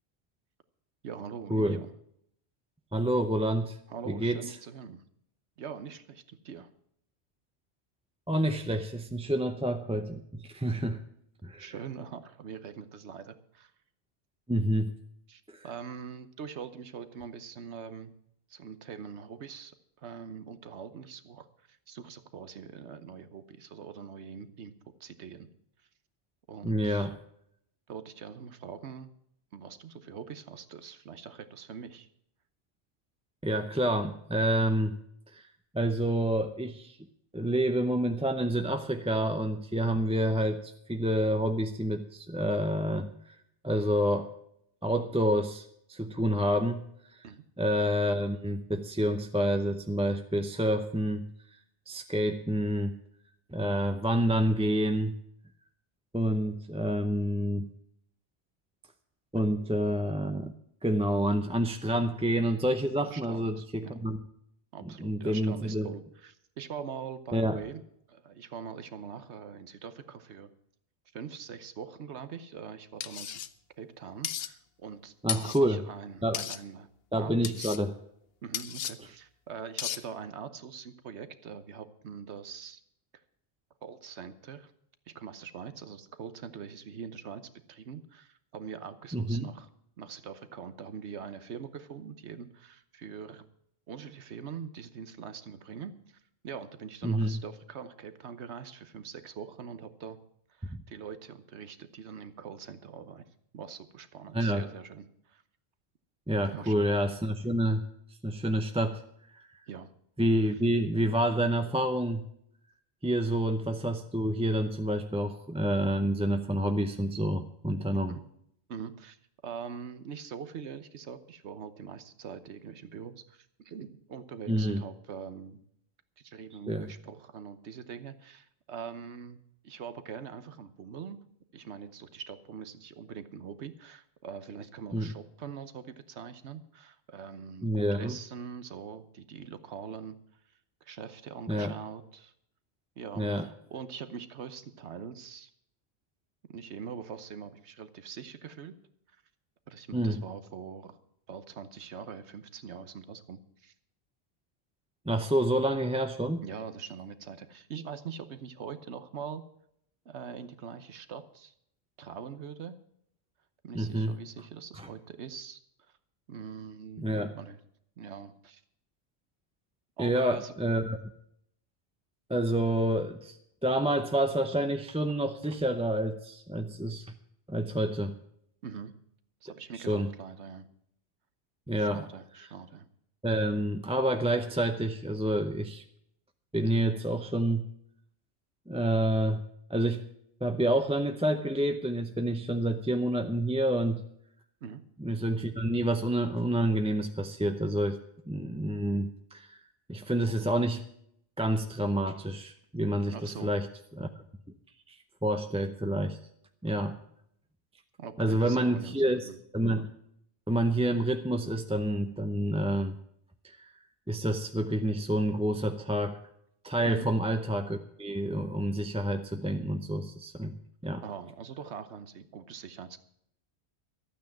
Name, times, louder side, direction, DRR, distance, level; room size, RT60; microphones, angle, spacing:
voice 1, 1.0-1.9 3.9-5.0 5.6-6.7 11.6-13.7 15.3-18.1 18.5-24.7 25.0-25.5 26.5-27.1 27.9-29.1 29.5-32.1 47.2-47.4 61.9-62.0 63.0-64.0 64.7-67.8 68.1-70.5 71.1-73.4 73.8-76.9 77.2-77.7 78.4-82.8 83.8-84.7 85.1-89.7 90.0-93.4 93.9-100.2 100.5-103.3 103.5-105.4 106.5-106.7 109.7-109.9 117.9-118.2 118.7-119.2 119.4-125.6 126.2-131.2 131.5-140.2 140.8-142.3 143.0-145.5 146.5-148.8 149.7-151.0 151.3-153.7 156.4-159.4 160.0-161.5 162.0-162.8 163.6-165.6 166.3-167.6 168.0-168.6 170.0-170.5 178.6-178.9 179.4-180.7 181.8-182.9 194.6-194.8 203.1-203.6 208.0-209.4 216.8-217.1 221.0-223.0, right 7 dB, 80° right, 11 dB, 1.2 m, -43 dB
voice 2, 2.9-3.8 4.1-4.5 8.3-11.0 11.4-11.7 14.5-14.9 26.6-27.1 33.4-35.0 35.3-35.5 35.7-37.0 37.3-43.4 43.6-44.3 44.8-46.9 47.1-47.2 47.6-51.3 51.9-53.0 53.5-55.2 56.1-57.7 59.3-60.5 60.8-64.2 64.8-65.9 67.3-67.6 75.2-75.8 76.2-76.4 77.1-77.9 89.1-89.5 97.0-97.4 100.7-100.8 104.3-104.6 106.3-107.9 108.2-109.0 109.3-109.4 110.2-112.2 113.0-118.2 124.5-124.8 126.7-126.9 134.9-135.1 137.6-138.2 141.5-141.7 143.2-143.5 149.9-150.2 155.1-156.4 163.7-164.1 164.8-164.9 167.0-167.3 170.0-171.0 172.3-173.4 173.6-177.0 177.5-178.1 179.7-180.1 181.7-182.0 183.2-185.8 186.5-187.7 188.7-189.4 189.7-190.0 190.4-194.0 195.0-198.0 198.3-199.6 199.9-200.8 201.4-203.7 204.0-204.1 204.9-205.0 205.2-206.2 206.6-207.0 208.2-209.3 209.5-209.9 210.5-212.9 213.4-213.7 214.1-216.2 216.6-220.6 220.8-221.0, right 1 dB, 5° right, 6 dB, 0.5 m, -28 dB
sound 1, 73.0-73.5 74.2-74.5 75.3-75.6 76.3-76.6 77.4-77.8 78.5-78.9 79.8-80.0, left 9 dB, 65° left, 0.8 m, -34 dB
13.0 x 9.0 x 7.3 m, 0.71 s
omnidirectional pair, 1.1 m